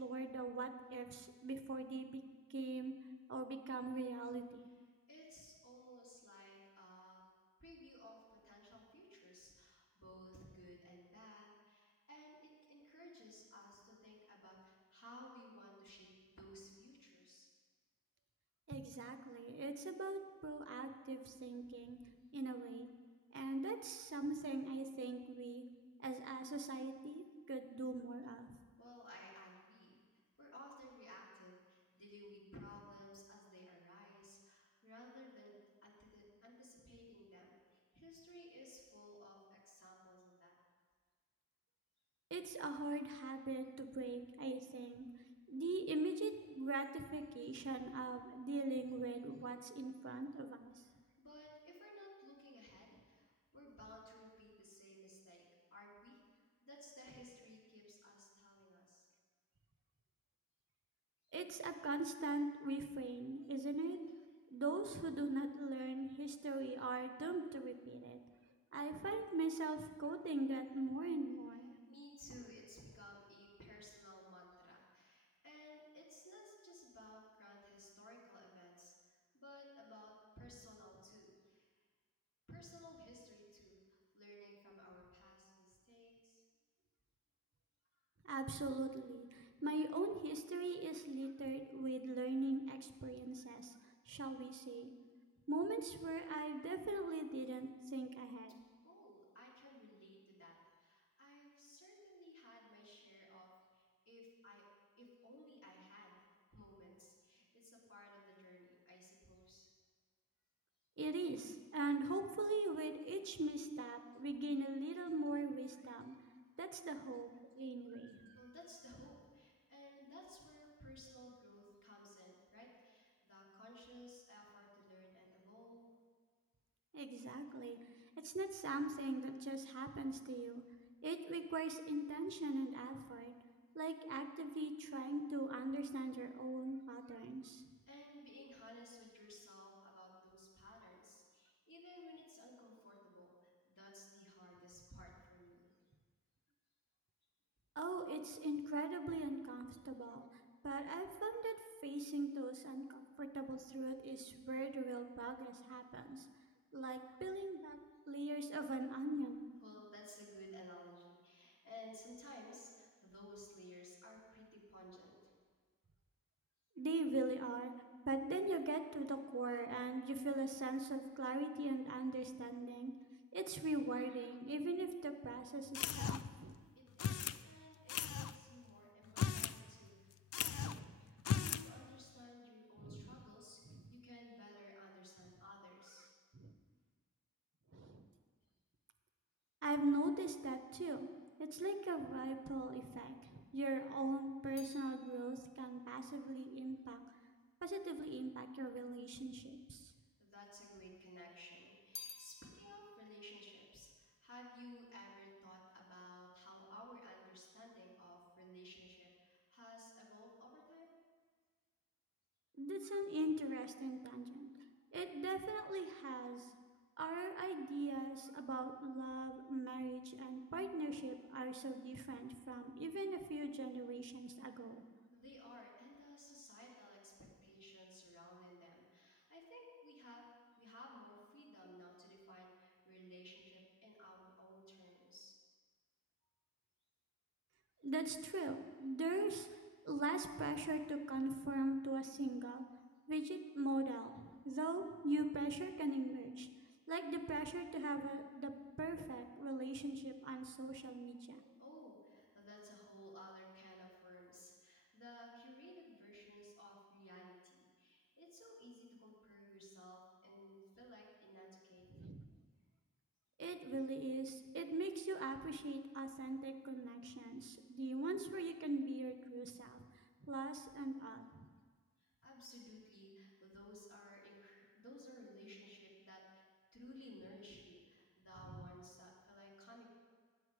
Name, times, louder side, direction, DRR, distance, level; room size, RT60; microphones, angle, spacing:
voice 1, 0.0-2.2 2.5-2.9 3.3-4.7 18.7-22.0 22.3-22.9 23.3-25.6 26.0-28.5 42.3-45.0 45.5-50.7 61.3-64.0 64.5-68.2 68.7-71.7 88.2-93.7 94.1-94.9 95.5-98.6 111.0-116.1 116.6-117.3 117.6-118.2 126.9-127.8 128.2-130.6 131.0-133.4 133.7-137.6 147.8-151.5 151.8-156.3 156.7-157.8 158.1-159.4 166.8-167.7 168.0-172.9 173.3-176.6 180.6-180.9 182.8-183.1 183.7-183.8 186.3-186.5 187.7-188.1 189.6-191.1 191.4-197.0 197.6-199.9 212.6-214.5 214.9-216.5 217.0-224.8 237.8-239.5 239.8-242.6 243.1-246.5 246.9-248.5 248.8-251.4 261.9-262.2 263.4-269.9 270.2-271.5 278.4-278.6, right 2 dB, 55° right, 9 dB, 0.6 m, -42 dB
voice 2, 5.1-7.2 7.6-17.5 28.8-35.5 35.8-40.5 51.2-55.4 55.7-56.2 56.6-59.1 71.9-81.7 82.5-86.4 98.8-104.6 105.0-106.2 106.5-109.7 118.3-126.0 137.9-145.7 159.6-165.3 176.8-180.0 180.4-186.1 200.2-210.9 225.1-235.3 251.6-261.9 272.0-276.4 276.7-279.8, left 1 dB, 60° left, -4 dB, 2.4 m, -58 dB
sound 1, 175.7-176.4 177.0-177.4 177.9-178.3 179.0-179.6 179.9-180.0 180.3-180.8 181.2-181.7, left 8 dB, 80° left, 0.3 m, -38 dB
sound 2, 193.8-198.0 198.8-199.6 199.9-201.0 201.4-204.9 205.2-205.7, left 5 dB, 30° left, 0.5 m, -58 dB
9.5 x 7.9 x 4.7 m, 1.5 s
head